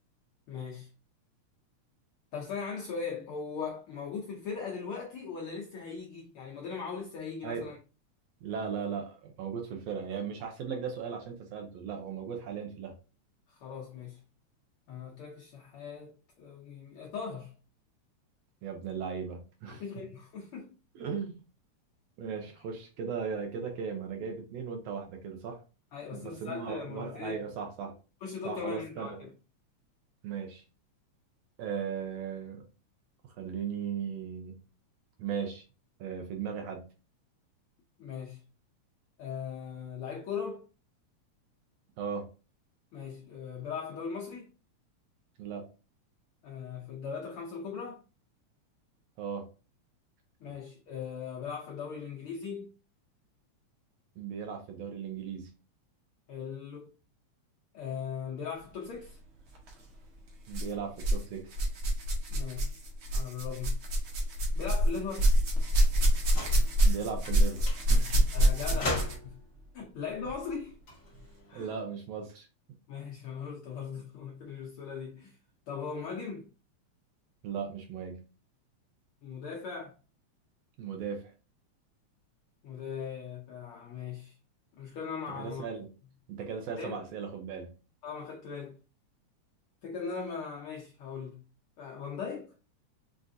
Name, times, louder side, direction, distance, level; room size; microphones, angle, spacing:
voice 1, 0.5-0.9 2.3-7.8 13.5-14.2 14.9-17.5 19.7-20.7 25.9-27.4 28.2-29.3 38.0-38.4 39.2-40.6 42.9-44.5 46.4-48.0 50.4-52.7 56.3-56.9 57.7-59.2 62.3-62.7 63.1-63.8 64.5-65.3 68.3-69.4 69.7-70.7 71.5-71.7 72.9-75.4 75.7-76.5 79.2-79.9 82.6-84.3 84.8-85.7 86.8-87.0 88.0-88.7 89.8-91.4 91.8-92.5, left 6 dB, 90° left, 1.1 m, -39 dB
voice 2, 8.4-12.9 18.6-19.8 20.9-21.3 22.2-25.6 26.1-27.9 28.4-29.2 30.2-30.6 31.6-32.6 33.4-34.6 35.2-35.6 36.0-36.8 42.0-42.3 45.4-45.6 49.2-49.5 54.2-55.5 60.5-61.6 66.8-68.2 71.5-72.5 77.4-78.2 80.8-81.3 85.4-85.9 86.3-87.7, right 6 dB, 75° right, 1.6 m, -37 dB
sound 1, 59.6-59.7 60.5-61.2 61.5-69.3 70.2-70.3 71.1-71.2, equal, 60° right, 1.4 m, -26 dB
sound 2, 66.2-66.7 67.2-67.4 67.6-67.8 68.8-69.4 70.7-71.7, left 2 dB, 70° left, 0.6 m, -37 dB
6.0 x 2.4 x 2.6 m
omnidirectional pair, 3.3 m